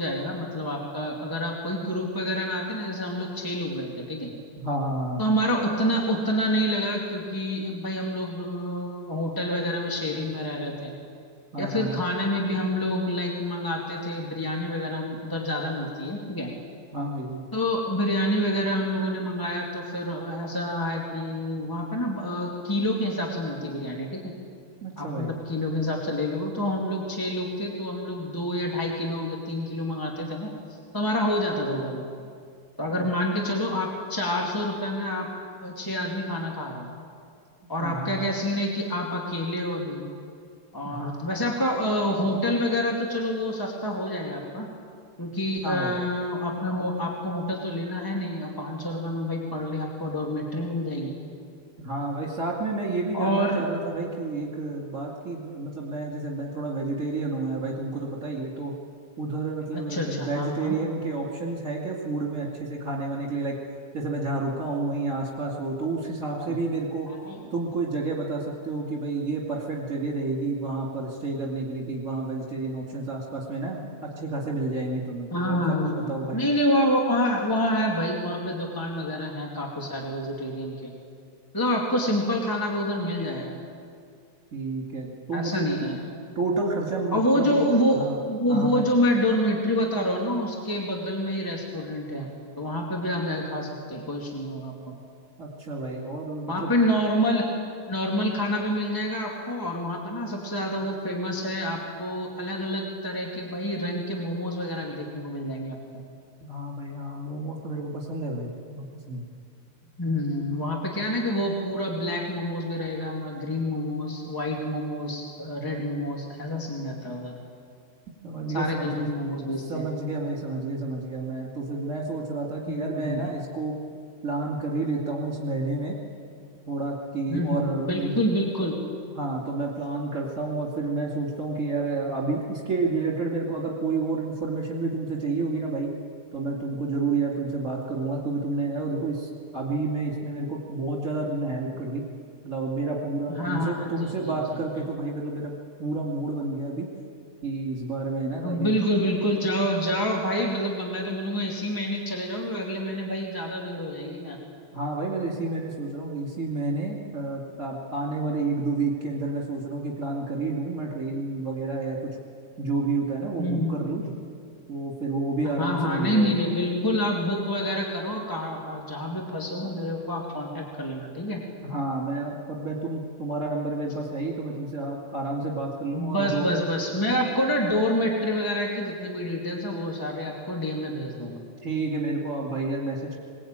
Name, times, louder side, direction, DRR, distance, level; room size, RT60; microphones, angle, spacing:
voice 1, 0.0-4.3 5.2-10.9 11.6-16.5 17.5-24.3 25.0-30.5 30.9-32.1 32.8-35.3 35.6-36.9 37.7-40.0 40.7-44.7 45.2-51.1 53.1-53.6 59.7-60.8 66.4-66.6 67.1-67.4 75.3-80.9 81.5-83.6 85.3-86.0 87.1-92.3 92.6-94.9 96.5-97.5 97.9-105.8 110.0-117.3 118.5-119.9 122.7-123.2 127.3-128.8 143.3-144.4 144.8-144.9 148.4-154.4 163.4-164.1 165.4-171.4 175.9-181.4, equal, 15° left, -1 dB, 2.5 m, -27 dB
voice 2, 4.6-5.2 11.5-12.0 16.9-17.4 24.8-25.3 33.0-33.1 37.8-38.2 40.8-41.3 45.6-45.9 51.8-58.7 59.2-63.5 63.9-67.1 67.5-75.8 76.1-76.4 84.5-85.7 86.3-88.2 88.5-88.9 95.4-96.7 106.4-109.2 118.2-119.1 119.7-123.7 124.2-126.0 126.7-128.2 129.2-135.9 136.3-142.0 142.4-145.5 145.8-146.9 147.4-148.7 154.7-162.1 162.6-164.0 164.7-166.4 171.6-176.5 181.6-183.2, right 3 dB, 55° right, -3 dB, 3.0 m, -30 dB
21.5 x 21.0 x 9.0 m, 2.3 s
omnidirectional pair, 1.7 m